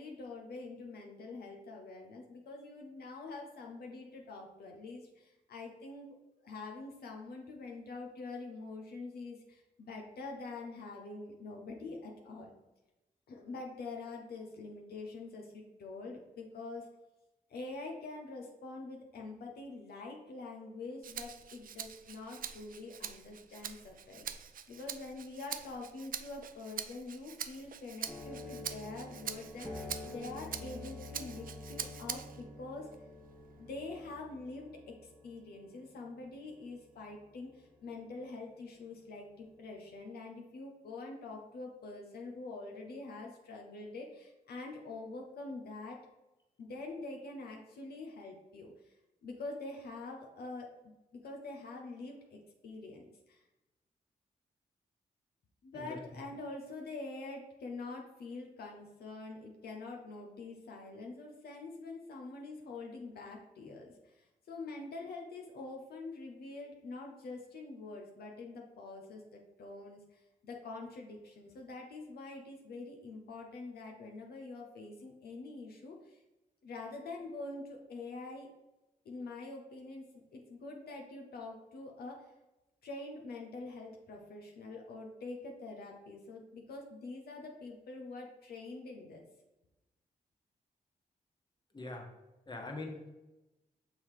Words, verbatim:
doorway into mental health awareness, because you now have somebody to talk to. At least I think having someone to vent out your emotions is better than having nobody at all. But there are these limitations, as you told, because A I can respond with empathy like language, but it does not truly understand suffering. Because when we are talking to a person, you feel connected to their words, and they are able to lift you up because they have lived experience. If somebody is fighting mental health issues like depression, and if you go and talk to a person who already has struggled it and overcome that, then they can actually help you because they have uh, because they have lived experience. But and also the A I cannot feel concern, it cannot notice silence or sense when someone is holding back tears. So mental health is often revealed not just in words but in the pauses, the tones, the contradictions. So that is why it is very important that whenever you are facing any issue, rather than going to A I, in my opinion, it's it's good that you talk to a trained mental health professional or take a therapy. So, because these are the people who are trained in this. Yeah, yeah. I mean,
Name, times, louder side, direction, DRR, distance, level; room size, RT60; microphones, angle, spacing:
voice 1, 0.0-6.1 6.4-12.5 13.3-16.9 17.5-32.9 33.5-46.0 46.6-48.9 49.2-53.4 55.6-76.2 76.6-78.5 79.0-82.3 82.8-89.2, left 3 dB, 80° left, 1 dB, 0.9 m, -45 dB
Rattle (instrument), 21.0-32.5 32.9-34.1, right 8 dB, 65° right, 0.5 m, -44 dB
sound 1, 28.1-38.5 38.9-39.0 39.5-39.7, left 2 dB, 5° left, 1.3 m, -49 dB
voice 2, 91.7-92.1 92.5-93.1, left 2 dB, 30° left, 1 dB, 1.5 m, -42 dB
6.2 x 3.8 x 4.8 m, 1.0 s
cardioid pair, 55°, 16 cm